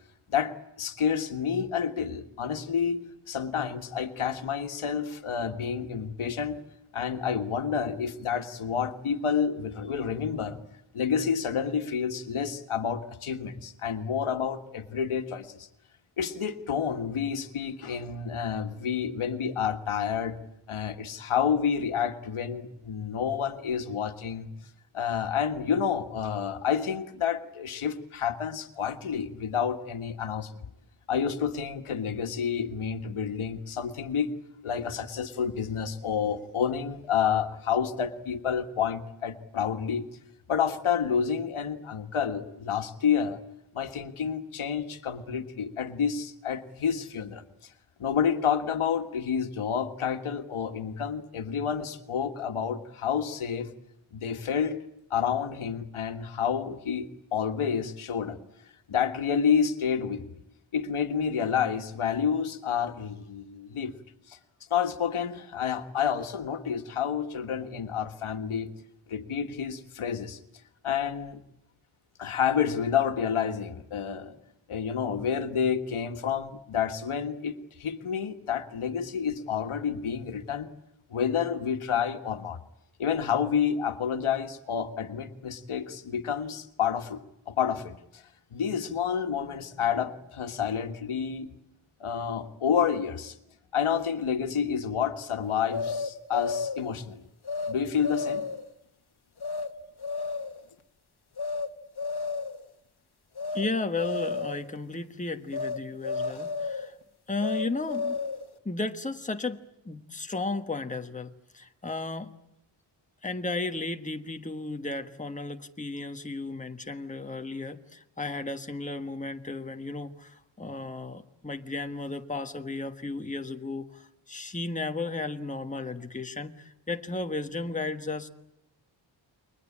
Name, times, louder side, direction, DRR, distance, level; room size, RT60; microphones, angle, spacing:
voice 1, 0.8-3.0 3.3-6.6 6.9-10.6 10.9-15.7 16.2-20.4 20.7-24.5 24.9-30.5 31.1-34.3 34.6-40.0 40.5-43.4 43.7-47.7 48.0-53.7 54.1-54.8 55.1-58.4 58.9-60.4 60.7-63.9 64.3-64.4 64.7-68.7 69.1-70.4 70.8-71.4 72.2-74.4 74.7-80.7 81.1-82.6 83.0-87.2 87.5-88.2 88.5-91.5 92.0-93.4 93.7-97.2 97.7-98.4, left 7 dB, 90° left, 7 dB, 1.8 m, -29 dB
sound 1, 95.7-96.8 97.5-97.7 98.0-98.6 99.4-99.7 100.0-100.6 101.4-101.7 102.0-102.6 103.4-103.7 104.0-104.6 105.5-105.8 106.0-106.9 107.4-108.4, left 4 dB, 50° left, 1.5 m, -31 dB
voice 2, 103.5-106.9 107.3-108.2 108.6-109.6 109.8-112.3 113.2-128.3, left 3 dB, 15° left, 6 dB, 1.4 m, -34 dB
29.5 x 22.5 x 8.6 m, 0.84 s
wide cardioid pair, 120°, 48 cm